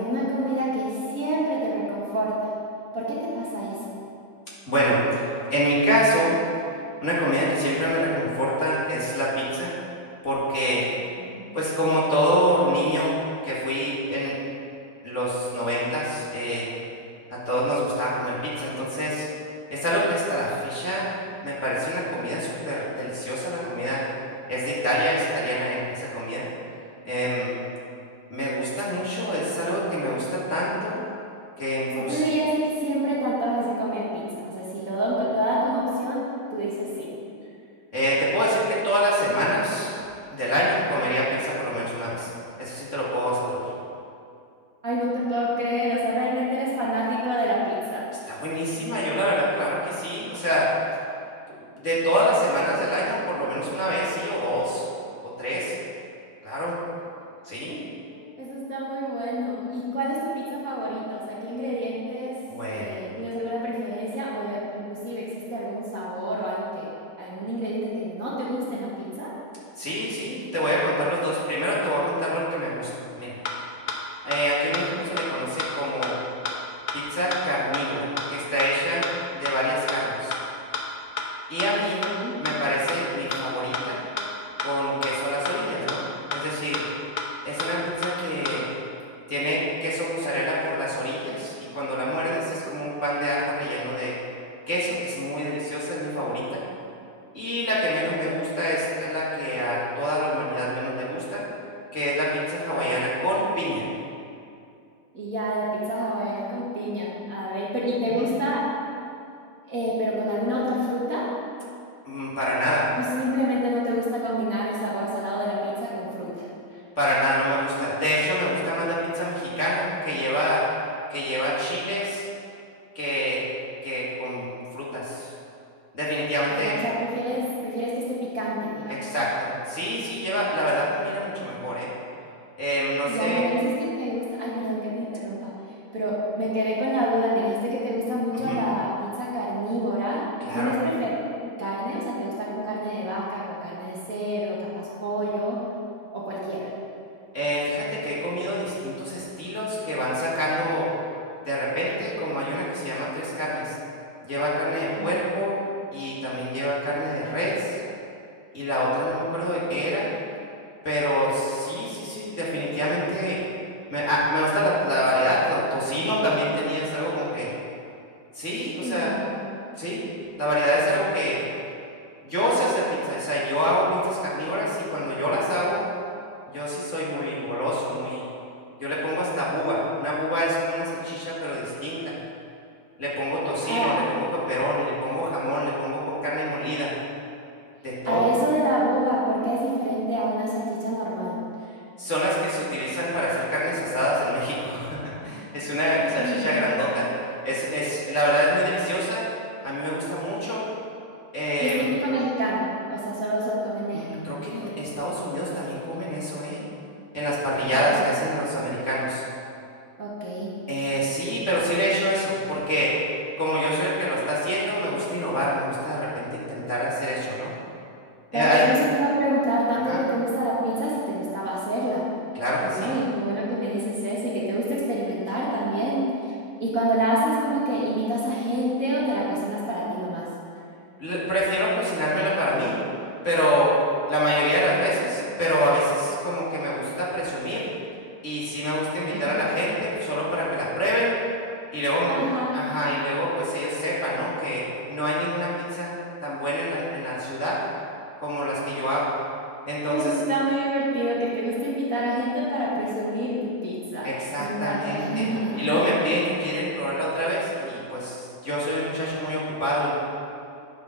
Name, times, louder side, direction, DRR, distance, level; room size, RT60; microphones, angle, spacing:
voice 1, 0.0-2.5 2.9-3.8 11.2-11.5 31.9-37.1 44.8-48.0 58.4-62.3 62.6-66.9 67.2-69.3 81.6-82.3 105.1-108.6 109.7-111.3 113.0-116.5 126.5-129.1 133.1-135.5 135.9-145.6 146.1-146.7 155.0-155.3 168.8-169.3 183.6-183.9 188.0-191.4 196.2-196.6 201.6-204.1 207.7-207.9 210.0-210.5 218.3-222.0 222.6-226.0 226.6-230.3 239.1-239.4 242.0-242.5 249.9-254.1 254.4-255.7, right 1 dB, 45° right, -6 dB, 1.7 m, -27 dB
voice 2, 4.7-5.2 5.5-6.4 7.0-9.7 10.2-10.9 11.5-13.2 13.4-14.4 15.0-16.7 17.3-19.3 19.7-21.1 21.4-24.1 24.5-26.5 27.1-27.6 28.3-31.0 31.6-32.2 37.9-40.0 40.3-42.3 42.6-43.6 48.3-50.7 51.5-54.8 55.2-55.7 56.4-56.7 57.4-57.8 62.5-63.0 69.8-72.9 73.2-73.3 74.2-76.2 76.9-79.1 79.3-80.4 81.5-82.0 82.4-84.0 84.6-86.8 87.4-88.7 89.3-94.2 94.7-96.6 97.3-101.4 101.9-103.9 108.1-108.3 112.0-112.9 117.0-120.6 121.1-122.2 123.0-123.4 123.8-124.5 124.7-125.3 125.9-126.8 128.9-131.9 132.6-133.4 138.3-138.6 140.4-140.8 147.3-150.9 151.4-153.7 154.2-155.6 155.9-157.8 158.5-160.1 160.8-163.4 163.9-167.5 168.4-169.1 169.8-170.0 170.4-171.4 172.2-175.9 176.5-178.2 178.8-182.1 183.0-186.9 187.8-188.3 192.0-197.1 197.4-199.3 199.6-200.7 201.3-201.9 203.9-206.6 207.1-209.2 210.7-213.0 213.4-217.5 218.3-218.6 219.9-220.0 222.3-222.9 231.0-232.8 233.2-233.8 234.1-237.7 238.2-241.2 241.7-242.1 242.5-244.6 244.9-245.9 246.2-247.6 248.2-249.1 249.7-250.0 254.0-255.3 255.6-259.9, equal, 35° left, -7 dB, 2.0 m, -26 dB
sound 1, 73.5-73.6 73.9-74.0 74.3-74.4 74.7-74.8 75.2-75.3 75.6-75.7 76.0-76.1 76.5-76.6 76.9-77.0 77.3-77.4 77.7-77.8 78.2-78.3 78.6-78.7 79.0-79.1 79.5-79.6 79.9-80.0 80.3-80.4 80.7-80.8 81.2-81.3 81.6-81.7 82.0-82.1 82.5-82.6 82.9-83.0 83.3-83.4 83.7-83.8 84.2-84.3 84.6-84.7 85.0-85.1 85.5-85.6 85.9-86.0 86.3-86.4 86.7-86.8 87.2-87.3 87.6-87.7 88.0-88.1 88.5-88.6, left 5 dB, 60° left, 1.2 m, -28 dB
9.9 x 5.1 x 5.8 m, 2.4 s
omnidirectional pair, 2.3 m